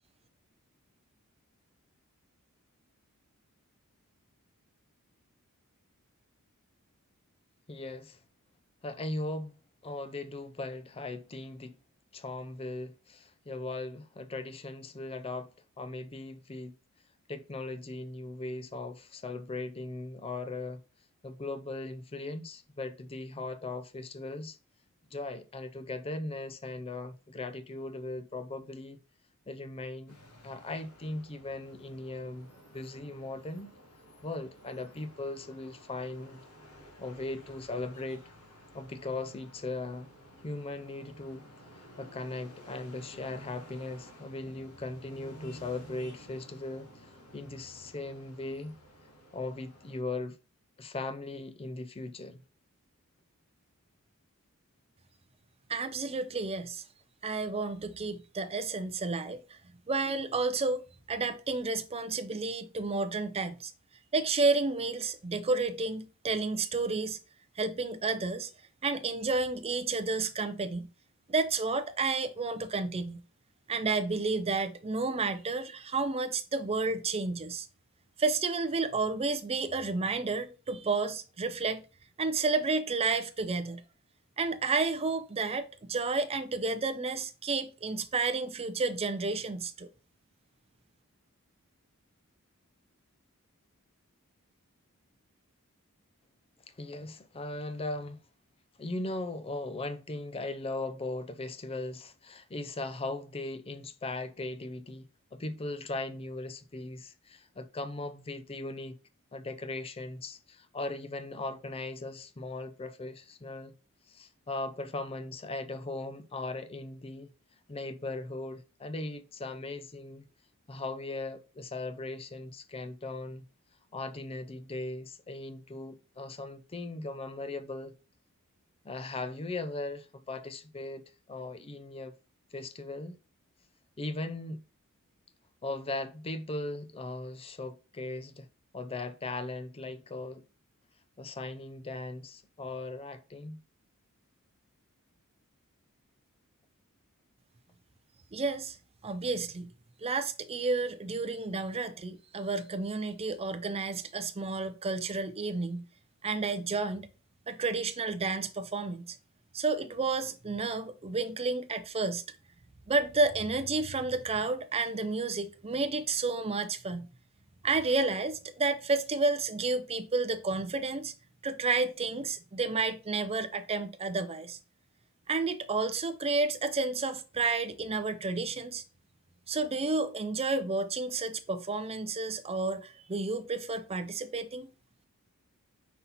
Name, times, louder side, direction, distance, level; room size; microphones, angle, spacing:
voice 1, 7.7-8.2 8.8-9.5 9.8-11.7 12.1-15.5 15.8-16.7 17.3-20.8 21.2-24.6 25.1-29.0 29.5-30.2 30.4-33.7 34.2-36.4 37.0-38.2 38.7-40.1 40.4-41.5 42.0-48.8 49.3-50.4 50.8-52.4 96.8-98.2 98.8-109.0 109.3-113.7 114.1-117.3 117.7-120.3 120.7-123.4 123.9-127.9 128.8-132.1 132.5-133.2 134.0-134.6 135.6-138.5 138.7-140.4 141.2-143.6, left 2 dB, 25° left, 0.5 m, -38 dB
sound 1, 30.1-50.0, equal, 90° left, 1.9 m, -53 dB
voice 2, 55.7-56.8 57.2-59.6 59.9-63.7 64.1-67.2 67.6-68.5 68.8-70.9 71.3-73.2 73.7-77.7 78.2-81.8 82.2-83.8 84.4-89.9 148.3-148.8 149.0-149.7 150.0-155.8 156.2-157.1 157.5-159.2 159.5-162.2 162.9-167.1 167.6-171.1 171.4-174.6 175.3-178.8 179.5-184.7, right 3 dB, 25° right, 0.6 m, -31 dB
5.5 x 4.1 x 4.1 m
head